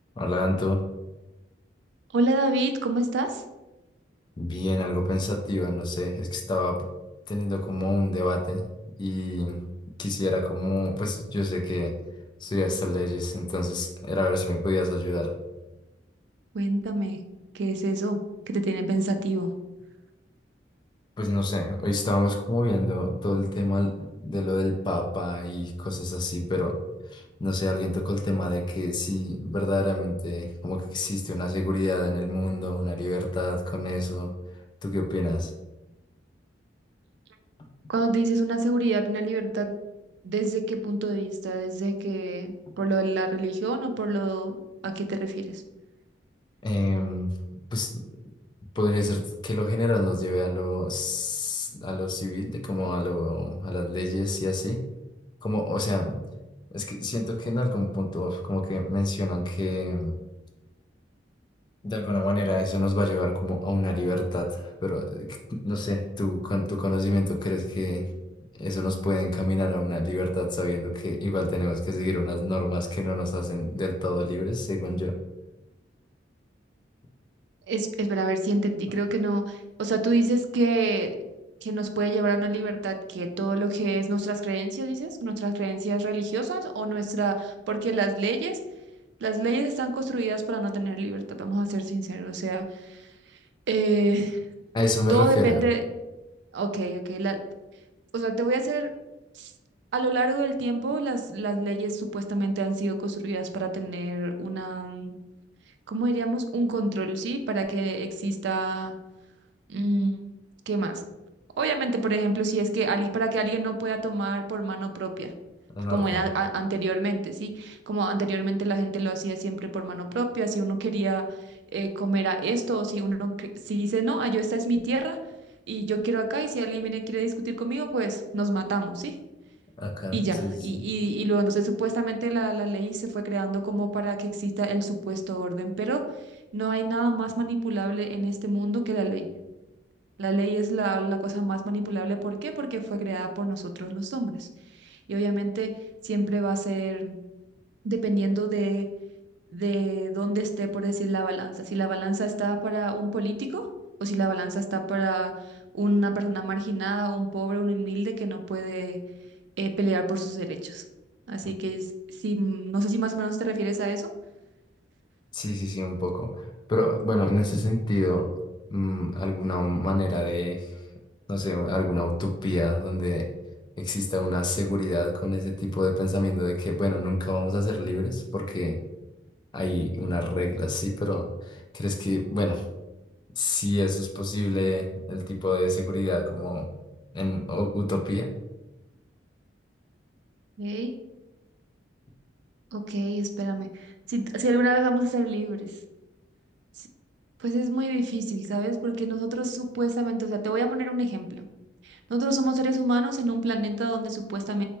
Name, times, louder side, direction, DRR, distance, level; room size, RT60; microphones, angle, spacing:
voice 1, 0.2-0.8 4.4-6.9 7.3-8.7 9.0-9.6 10.0-11.9 12.4-15.3 21.2-26.8 27.1-34.3 34.8-35.5 46.6-47.3 47.7-48.1 48.8-54.8 55.4-56.2 56.7-60.1 61.8-68.0 68.5-75.1 94.7-95.6 115.7-116.2 129.8-130.8 165.3-168.3 168.7-170.8 171.3-173.2 173.8-178.8 179.5-182.6 183.4-186.7 187.1-188.3, left 1 dB, 25° left, 3 dB, 0.3 m, -27 dB
voice 2, 2.1-3.4 16.5-17.2 17.5-18.2 18.5-19.5 37.9-39.7 40.2-44.6 44.8-45.6 77.7-81.2 81.6-88.6 89.2-92.6 92.9-93.0 93.7-94.4 95.1-95.8 96.5-97.4 98.1-98.9 99.4-99.5 99.9-105.2 105.9-108.9 109.7-110.2 110.7-111.0 111.6-115.3 115.9-121.2 121.7-125.2 125.7-129.1 130.1-136.0 136.5-139.3 140.2-144.5 144.8-145.7 146.0-147.2 147.8-148.9 149.5-153.6 154.0-155.3 155.7-159.0 159.6-160.8 161.3-161.9 162.2-164.1 190.6-190.9 192.7-195.7 196.8-196.9 197.4-201.5 201.8-204.6, right 2 dB, 65° right, 7 dB, 0.3 m, -27 dB
4.2 x 2.1 x 2.9 m, 1.0 s
head